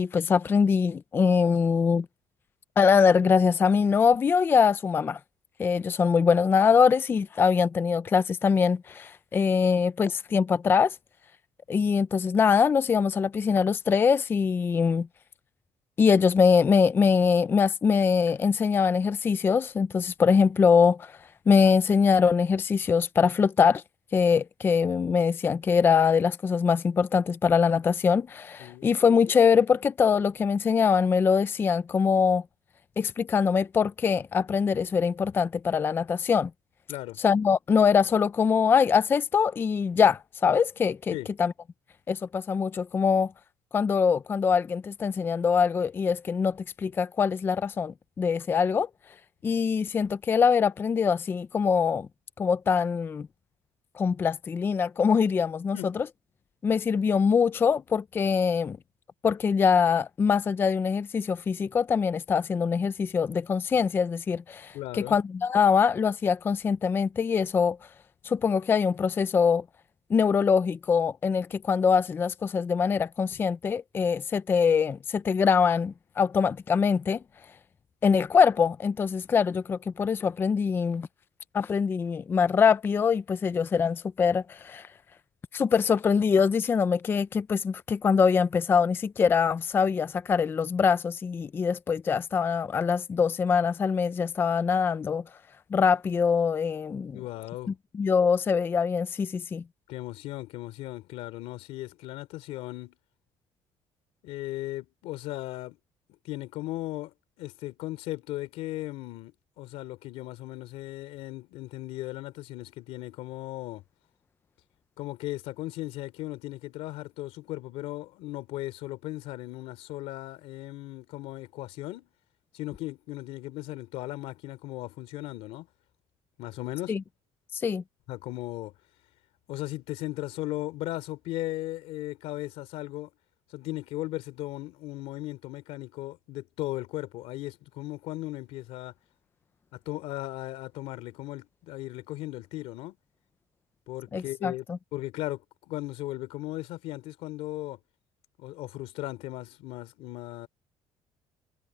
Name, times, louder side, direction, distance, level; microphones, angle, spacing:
voice 1, 0.0-2.1 2.8-5.2 5.6-11.0 11.7-15.1 16.0-21.1 21.5-23.8 24.1-32.4 33.0-36.5 37.2-41.5 42.1-43.3 43.7-48.9 49.4-52.1 52.4-53.3 54.0-56.1 56.6-58.8 59.2-67.8 68.2-69.6 70.1-77.2 78.0-81.1 81.5-84.9 85.5-95.2 95.7-97.2 98.0-99.6 126.9-127.0 127.5-127.8 144.1-144.8, left 6 dB, 20° left, 0.4 m, -23 dB
voice 2, 28.6-28.9 36.9-37.2 41.1-41.3 55.7-55.9 64.7-65.2 97.1-97.8 99.9-103.0 104.2-105.8 106.2-113.8 115.0-122.1 122.5-125.7 126.4-126.9 128.1-128.7 129.5-133.1 133.5-138.9 139.7-143.0 143.9-144.7 144.9-147.8 148.4-150.5, left 17 dB, 90° left, 3.0 m, -37 dB
cardioid pair, 165°, 10 cm